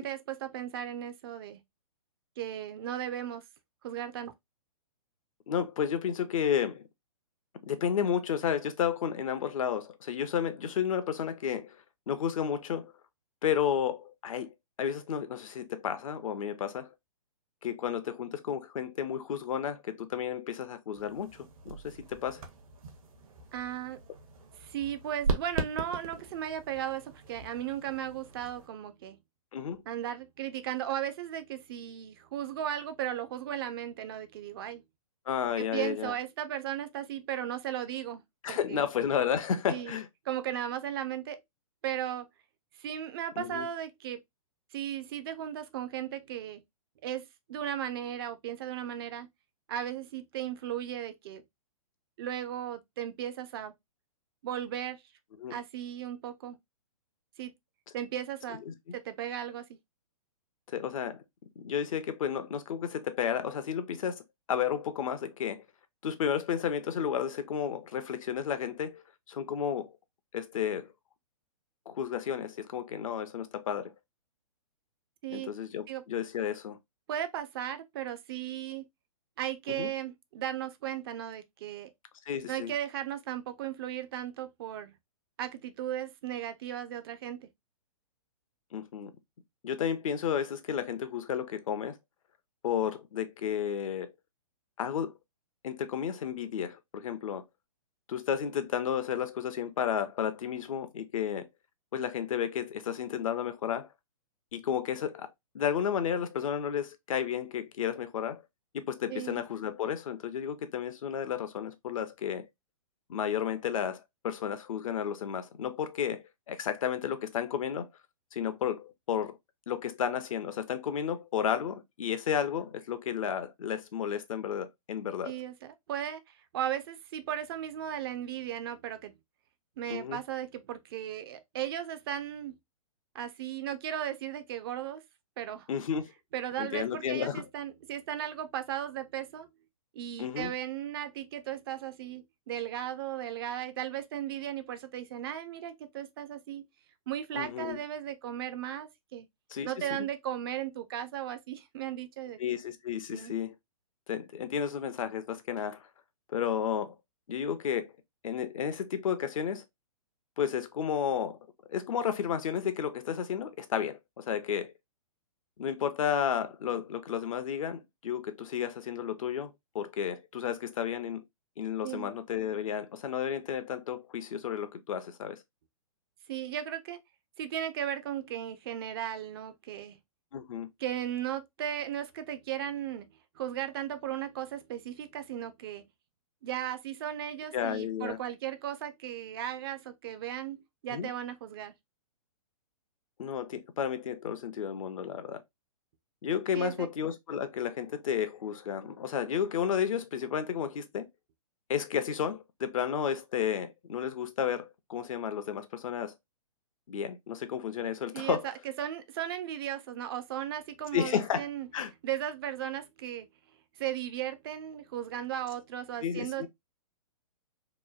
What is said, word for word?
¿Te has puesto a pensar en eso de que no debemos juzgar tanto? No, pues yo pienso que depende mucho, ¿sabes? Yo he estado con en ambos lados. O sea, yo solame yo soy una persona que no juzga mucho, pero hay hay veces, no no sé si te pasa, o a mí me pasa, que cuando te juntas con gente muy juzgona, que tú también empiezas a juzgar mucho. No sé si te pasa. Ah, sí, pues, bueno, no no que se me haya pegado eso, porque a mí nunca me ha gustado como que Ujú. andar criticando, o a veces de que si juzgo algo, pero lo juzgo en la mente, ¿no? De que digo: "Ay, Ah, ¿qué ya, ya, pienso? ya. Esta persona está así", pero no se lo digo, No, porque pues no, ¿verdad? sí, como que nada más en la mente, pero sí me ha Ujú. pasado de que si sí te juntas con gente que es de una manera o piensa de una manera, a veces sí te influye de que luego te empiezas a volver Ujú. así un poco, sí, te empiezas Sí, a sí, se sí. te pega algo así. Sí, o sea, yo decía que, pues, no no es como que se te pegara, o sea, sí lo empiezas a ver un poco más de que tus primeros pensamientos, en lugar de ser como reflexiones la gente, son como, este, juzgaciones, y es como que no, eso no está padre. Sí, Entonces yo digo, yo decía eso. puede pasar, pero sí hay Ujú. que darnos cuenta, ¿no? De que Sí, sí, no hay que sí. dejarnos tampoco influir tanto por actitudes negativas de otra gente. Ujú. Yo también pienso a veces que la gente juzga lo que comes por de que algo, entre comillas, envidia. Por ejemplo, tú estás intentando hacer las cosas bien para para ti mismo y que, pues, la gente ve que estás intentando mejorar, y como que eso, ah, de alguna manera a las personas no les cae bien que quieras mejorar, y pues te empiezan a Sí, juzgar por eso. Entonces, yo digo que también es una de las razones por las que mayormente las personas juzgan a los demás. No porque exactamente lo que están comiendo, sino por por lo que están haciendo. O sea, están comiendo por algo, y ese algo es lo que la les molesta en verdad en verdad. sí, o sea, puede o a veces sí por eso mismo de la envidia, ¿no? Pero que me Ujú, pasa de que porque ellos están así, no quiero decir de que gordos, pero ujú. Pero tal vez Entiendo, porque entiendo. ellos sí están sí están algo pasados de peso, y te Ujú. ven a ti que tú estás así delgado, delgada, y tal vez te envidian, y por eso te dicen: "Ay, mira que tú estás así muy flaca, Ujú. debes de comer más, que Sí, no sí, te dan sí. de comer en tu casa", o así, me han dicho de Sí, que sí, sí, sí, sí. sí. Te te entiendo esos mensajes, más que nada. Pero yo digo que en e en ese tipo de ocasiones, pues, es como es como reafirmaciones de que lo que estás haciendo está bien. O sea, de que no importa lo lo que los demás digan, yo digo que tú sigas haciendo lo tuyo, porque tú sabes que está bien, y y los demás Sí. no te deberían, o sea, no deberían tener tanto juicio sobre lo que tú haces, ¿sabes? Sí, yo creo que sí tiene que ver con que en general, ¿no? Que Ujú, Que no te no es que te quieran juzgar tanto por una cosa específica, sino que ya así son ellos ya, ya, y por ya. cualquier cosa que hagas o que vean, ya te Ujú. van a juzgar. No, tie para mí tiene todo el sentido del mundo, la verdad. Yo digo que hay Sí, más exacto. motivos por la que la gente te juzga. O sea, yo digo que uno de ellos, principalmente, como dijiste, es que así son. De plano, este, no les gusta ver, ¿cómo se llama?, las demás personas bien. No sé cómo funciona eso del Sí, o todo. sea, que son son envidiosos, ¿no? O son así Sí. como dicen, de esas personas que se divierten juzgando a otros o Sí, sí, haciendo sí.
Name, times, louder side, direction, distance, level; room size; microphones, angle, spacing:
voice 1, 0.0-1.6 2.4-3.4 3.8-4.3 23.5-24.0 24.6-29.2 29.9-34.8 35.6-38.2 38.5-38.8 39.7-39.9 40.3-41.4 41.8-42.3 42.8-44.2 44.7-46.6 47.0-49.3 49.7-51.4 52.2-53.7 54.4-55.0 55.5-56.6 57.4-57.5 57.9-58.6 58.9-59.8 75.2-75.5 75.9-76.0 77.1-78.9 79.4-81.9 82.5-84.9 85.4-87.5 109.1-109.4 125.2-129.1 129.8-132.5 133.1-135.0 135.4-135.7 136.3-139.5 139.9-146.7 147.1-149.3 149.6-152.6 153.1-153.3 171.8-172.1 176.3-177.0 177.4-180.0 180.8-183.1 183.4-185.9 186.4-191.7 196.5-196.9 208.1-211.7 212.0-213.3 213.8-216.5, right 11 dB, 40° right, 0.4 m, -36 dB
voice 2, 5.5-6.8 7.6-11.8 12.1-12.9 13.4-16.9 17.6-22.4 29.5-29.8 35.3-36.1 38.4-40.1 43.4-43.7 55.4-55.6 58.7-58.8 60.7-61.2 61.6-64.2 64.5-65.6 66.0-69.0 69.3-69.9 70.3-70.9 71.9-73.9 75.3-76.8 79.7-79.9 82.3-82.7 88.7-89.1 89.6-92.0 92.6-94.1 94.8-95.1 95.6-97.4 98.1-101.5 101.9-103.9 104.5-105.3 105.5-108.4 108.7-112.5 113.1-117.9 118.3-119.4 119.7-125.3 129.9-130.2 135.7-136.1 136.6-137.4 140.2-140.5 147.3-147.8 149.5-149.7 152.4-153.5 154.1-155.9 156.3-156.9 157.3-157.9 158.2-159.6 160.4-161.4 161.7-164.7 165.6-171.2 171.6-175.4 180.3-180.7 187.5-188.2 190.9-191.1 193.2-195.4 196.2-201.1 201.7-206.1 206.9-208.5 210.9-211.5 211.7-211.9 216.0-216.5, left 8 dB, 65° left, 0.6 m, -32 dB
sound 1, 21.0-28.7, right 4 dB, 65° right, 0.7 m, -39 dB
3.0 x 2.1 x 2.3 m
hypercardioid pair, 130°, 19 cm